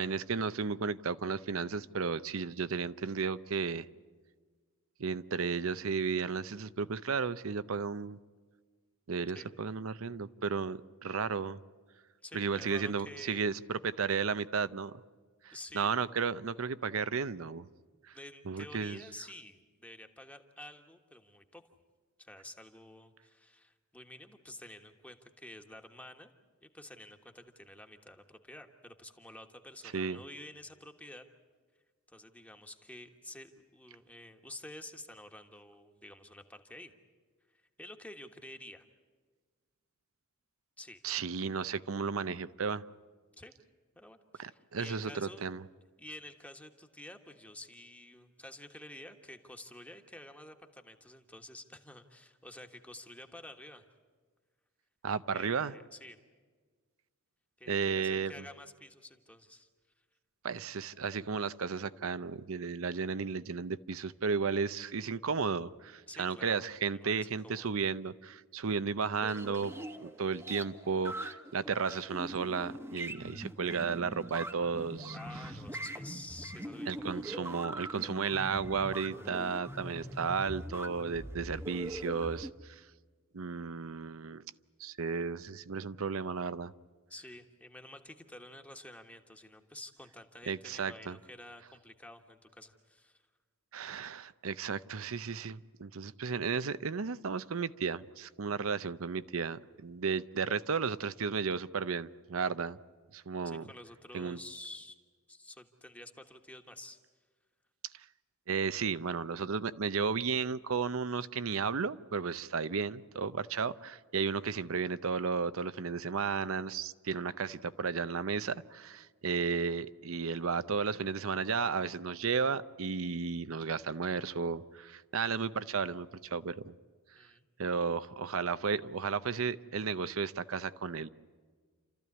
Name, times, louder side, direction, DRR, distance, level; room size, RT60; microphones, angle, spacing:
voice 1, 0.0-3.9 5.0-8.2 9.1-11.6 12.3-15.0 15.4-17.7 18.1-18.2 18.5-19.0 29.9-30.2 41.0-42.8 44.4-45.6 55.0-55.7 57.7-58.3 60.4-69.7 70.0-75.2 76.9-82.8 83.3-84.4 84.8-86.7 90.5-91.2 93.7-102.8 103.1-103.7 104.1-104.4 108.5-126.7 127.6-131.1, right 5 dB, 70° right, 16 dB, 0.7 m, -34 dB
voice 2, 12.2-13.5 15.5-15.9 18.1-21.6 22.2-26.3 26.6-31.2 32.1-36.9 37.8-38.8 40.8-41.0 43.4-43.5 43.9-45.4 46.0-53.9 55.3-56.2 57.6-59.7 66.1-66.7 66.9-67.7 75.1-77.2 87.1-93.2 103.4-105.0 105.3-107.0 127.2-127.4, left 1 dB, 5° left, 4 dB, 1.4 m, -50 dB
sound 1, 69.2-82.5, right 1 dB, 10° right, 1.1 m, -42 dB
29.5 x 14.0 x 9.6 m, 1.5 s
head